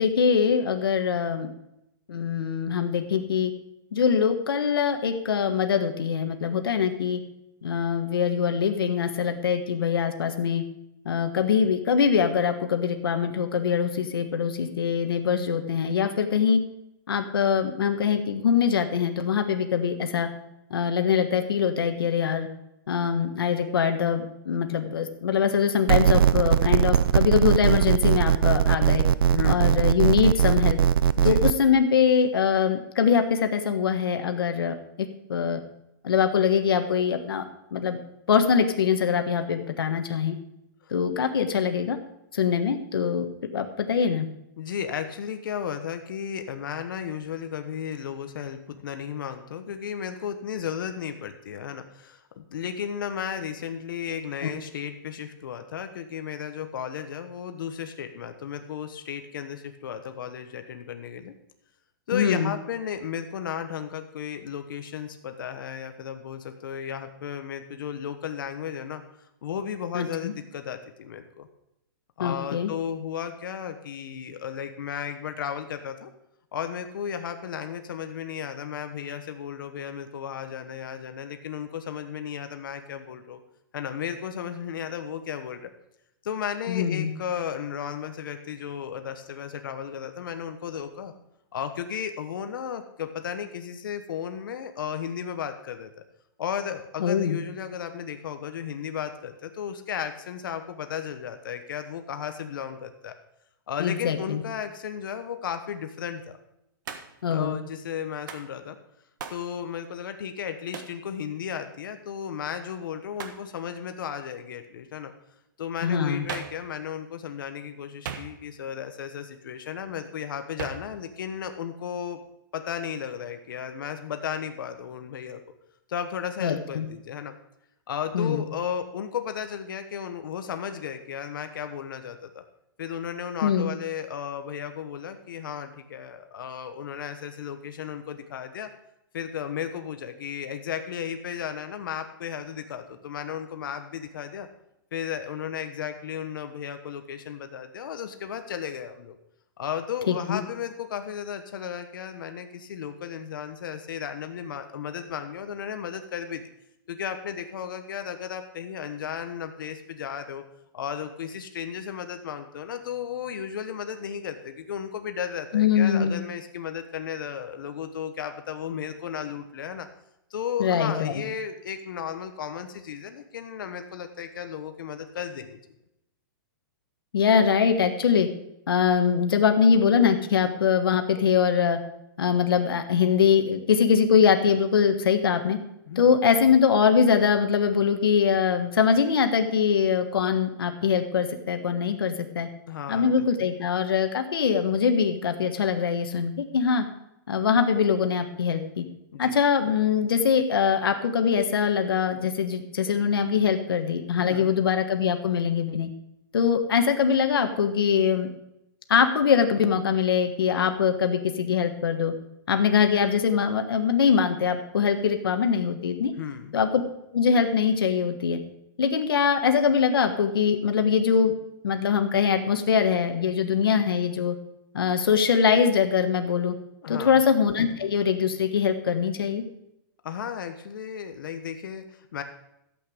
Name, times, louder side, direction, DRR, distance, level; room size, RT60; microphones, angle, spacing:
voice 1, 0.0-1.5 2.1-3.5 3.9-7.2 7.6-10.6 11.0-16.6 17.1-20.3 20.7-22.5 22.9-29.0 29.5-30.8 31.2-34.7 35.3-35.6 36.0-37.4 37.7-38.0 38.3-40.3 40.9-42.0 42.3-43.3 43.5-44.3 62.1-62.5 69.9-70.3 72.2-72.7 86.7-87.1 97.0-97.4 103.8-104.4 107.2-107.6 115.8-116.3 126.4-126.8 128.1-128.4 133.4-133.7 150.1-150.4 165.5-166.2 170.6-171.2 177.1-178.3 178.7-181.8 182.2-185.6 185.9-192.5 192.9-196.8 197.3-198.8 199.2-205.9 206.3-208.3 208.9-212.1 212.5-216.1 216.5-216.8 217.1-218.4 218.8-221.3 221.6-224.4 224.7-226.5 226.9-229.4, left 7 dB, 90° left, 6 dB, 1.4 m, -23 dB
sound 1, 25.9-31.5, right 9 dB, 90° right, 0.5 m, -20 dB
voice 2, 29.3-29.7 31.2-31.4 40.8-40.9 44.6-61.3 62.1-69.0 69.4-71.5 72.2-76.1 76.5-83.4 83.7-85.7 86.2-91.1 91.5-96.0 96.4-103.1 103.7-106.4 107.3-108.8 109.3-115.1 115.6-122.2 122.5-125.4 125.9-127.3 127.9-132.4 132.8-138.7 139.1-144.5 144.9-149.2 149.6-156.4 156.9-160.4 160.7-169.9 170.3-175.6 185.9-186.1 192.7-193.5 199.1-199.4 204.2-204.5 216.2-216.5 226.8-227.2 230.0-232.2, left 8 dB, 65° left, 7 dB, 1.2 m, -34 dB
Hands, 106.9-107.3 108.3-108.5 109.2-109.5 110.7-111.0 113.2-113.5 116.3-116.7 118.0-118.6 120.6-120.9, right 7 dB, 60° right, 1.4 m, -37 dB
13.0 x 8.3 x 5.1 m, 0.83 s
hypercardioid pair, 160°, 12 cm